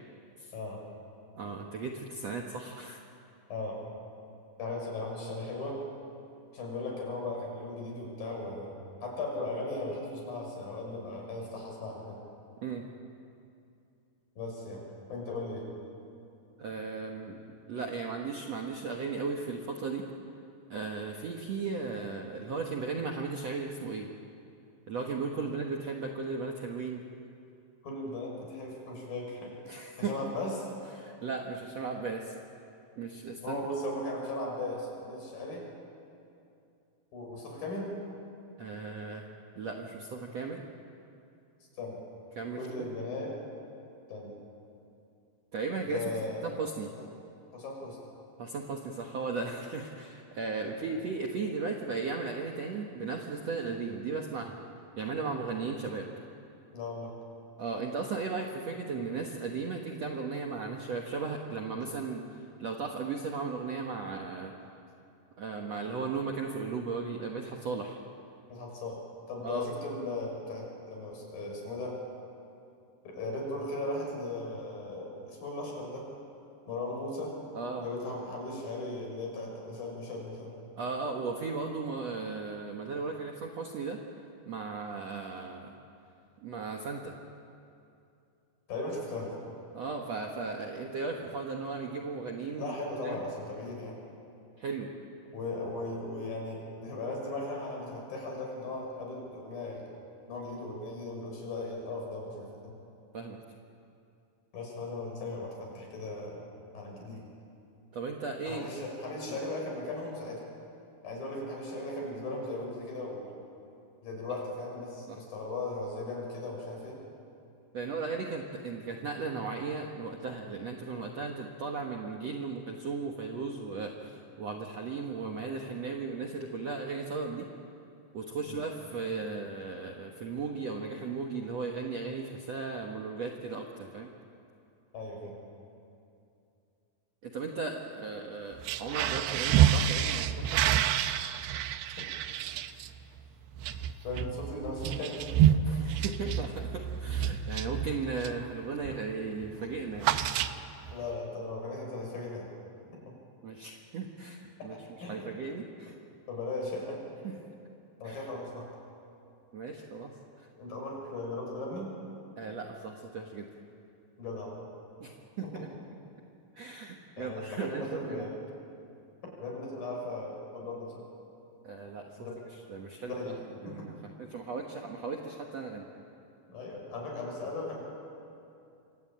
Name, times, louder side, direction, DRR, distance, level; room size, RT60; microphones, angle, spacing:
voice 1, 1.4-3.0 12.6-12.9 16.6-17.4 17.7-20.1 20.7-24.1 24.9-27.0 29.7-30.2 30.9-32.3 33.0-33.7 38.6-39.3 39.6-40.6 42.3-42.9 45.5-46.0 46.4-46.9 48.4-54.6 55.0-56.1 57.6-64.5 65.4-68.0 69.4-69.7 77.5-77.9 80.8-84.0 84.5-85.7 86.4-87.1 89.7-92.7 93.0-93.2 94.6-94.9 103.1-103.4 107.9-108.7 109.3-109.4 115.1-115.2 117.7-127.5 128.1-134.1 137.2-140.6 145.6-150.3 153.4-154.8 155.1-156.0 157.2-157.4 158.0-158.3 159.5-160.5 162.4-163.5 165.0-165.7 166.6-168.4 171.6-172.2 172.7-173.3 173.6-173.9 174.2-175.9, right 4 dB, 55° right, 1 dB, 1.9 m, -36 dB
voice 2, 4.6-5.8 6.5-12.2 14.4-14.8 15.1-15.7 25.4-25.5 27.8-29.5 30.0-30.7 33.4-35.6 37.1-37.9 41.8-42.0 42.6-43.4 44.1-44.4 45.9-46.4 47.5-48.0 56.7-57.1 68.5-69.0 69.3-72.0 73.0-76.1 76.7-77.4 77.8-80.5 88.7-89.4 92.6-94.0 95.3-100.0 100.3-102.7 104.5-106.4 106.7-107.2 108.5-110.4 111.0-113.4 114.0-117.0 128.4-128.6 134.9-135.3 144.0-145.4 150.9-152.5 153.1-153.2 154.6-155.2 156.3-157.0 158.0-158.7 160.6-162.0 164.2-164.7 165.4-165.5 167.2-168.4 169.4-171.0 172.2-172.4 173.1-173.9 176.5-177.8, left 2 dB, 55° left, 0 dB, 7.5 m, -37 dB
sound 1, 138.5-148.5 148.8-149.1 149.4-150.9, right 10 dB, 85° right, 3.0 m, -28 dB
28.0 x 24.5 x 8.8 m, 2.6 s
omnidirectional pair, 4.8 m